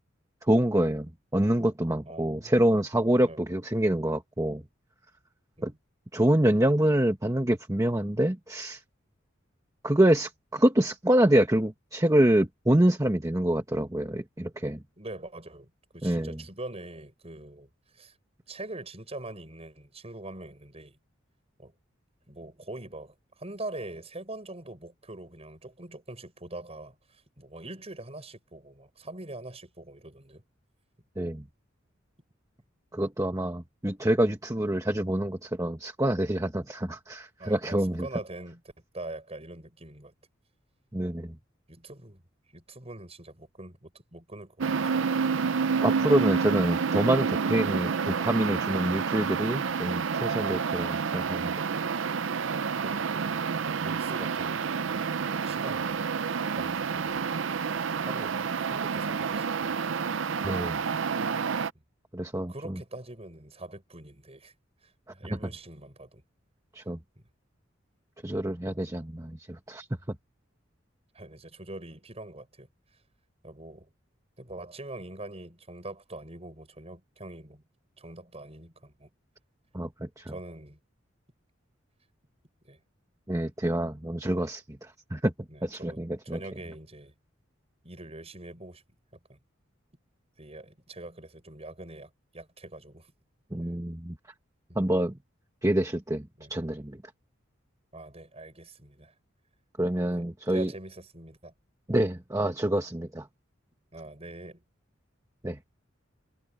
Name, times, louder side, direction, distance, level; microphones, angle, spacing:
voice 1, 0.5-4.6 5.6-5.7 6.1-8.8 9.8-14.8 16.0-16.4 31.2-31.4 32.9-38.1 40.9-41.3 45.8-51.5 60.4-60.8 62.1-62.5 66.7-67.0 68.2-69.4 69.7-69.9 79.7-80.2 83.3-84.6 85.1-85.3 85.6-86.4 93.5-94.1 94.7-95.1 95.6-97.0 99.8-100.7 101.9-103.2 105.4-105.8, right 1 dB, 15° right, 1.3 m, -26 dB
voice 2, 2.1-2.6 3.2-3.4 5.6-5.8 15.0-18.2 18.5-21.0 21.6-21.7 22.3-30.4 37.4-38.6 38.9-40.1 41.7-42.2 42.5-45.1 52.5-53.3 53.6-57.4 58.0-59.9 62.5-64.5 64.8-66.2 71.1-72.7 73.4-73.9 74.4-77.6 78.0-79.1 80.3-80.8 82.6-82.8 85.5-87.1 87.8-88.8 89.3-89.4 90.4-93.1 94.7-94.8 96.4-96.5 97.9-99.1 100.1-101.5 103.9-104.6, right 2 dB, 30° right, 7.0 m, -43 dB
sound 1, 44.6-61.7, right 5 dB, 70° right, 0.6 m, -29 dB
head